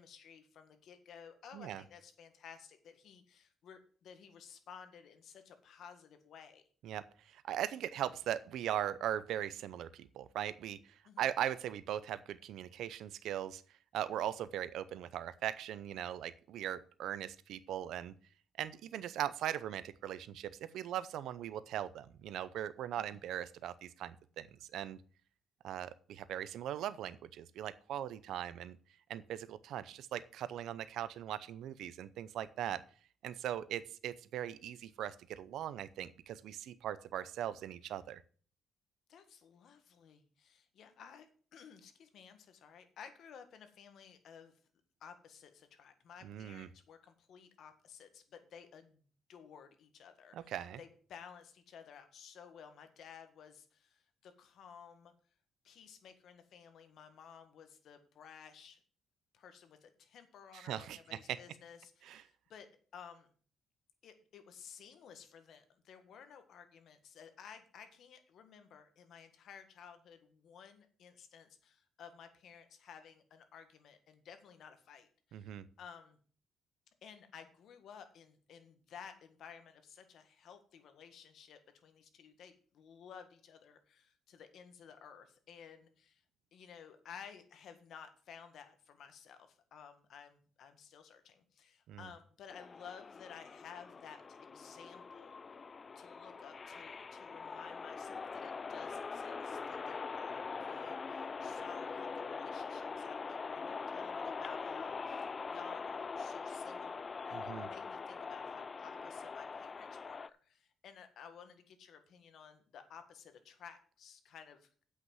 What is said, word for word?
chemistry from the get-go. Oh, I Yeah. think that's fantastic that he re that he responded in such a positive way. Yep. I I think it helps that we are are very similar people, right? We I Mhm. I would say we both have good communication skills. Uh, we're also very open with our affection, you know, like, we are earnest people, and and even just outside of romantic relationships, if we love someone, we will tell them, you know, we're we're not embarrassed about these kinds of things, and, uh, we have very similar love languages. We like quality time and and physical touch, just like cuddling on the couch and watching movies and things like that, and so it's it's very easy for us to get along, I think, because we see parts of ourselves in each other. That's lovely. Yeah, I excuse me, I'm so sorry. I grew up in a family of opposites attract. My Mm. parents were complete opposites, but they adored each other. Okay. They balanced each other out so well. My dad was the calm peacemaker in the family. My mom was the brash person with a temper on her, getting everybody's Okay. business. But, um, it it was seamless for them. There were no arguments. Uh, I I can't remember in my entire childhood one instance of my parents having an argument, and definitely not a fight. Mhm. Um, and I grew up in in that environment of such a healthy relationship between these two. They loved each other to the ends of the earth, and, you know, I have not found that for myself. Um, I'm I'm still searching. Mm. Um, but I love that I have that example to look up to, to remind myself that it does exist, that there are good, solid, healthy relationships out there. And you were telling me about how y'all are so similar, and it Mhm. made me think about how opposite my parents were. And I I wanted to get your opinion on the opposite attracts kind of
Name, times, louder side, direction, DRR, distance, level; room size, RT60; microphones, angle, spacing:
voice 1, 0.0-6.6 11.0-11.3 23.0-23.1 39.1-44.5 45.0-49.0 49.3-55.1 55.6-58.8 59.3-62.7 62.9-63.3 64.0-76.2 77.0-86.2 86.5-95.4 95.9-114.7, left 7 dB, 70° left, 8 dB, 1.6 m, -55 dB
voice 2, 7.3-13.6 13.9-18.1 18.6-25.0 25.6-28.8 29.1-32.8 33.2-38.2 46.2-46.7 50.3-50.8 60.5-61.0 61.3-61.4 62.0-62.2 75.3-75.7 91.9-92.1 107.3-107.7, right 11 dB, 80° right, 15 dB, 0.6 m, -40 dB
sound 1, 92.5-110.3, left 5 dB, 35° left, 0.4 m, -43 dB
8.2 x 6.0 x 7.6 m, 0.43 s
cardioid pair, 90°, 0 cm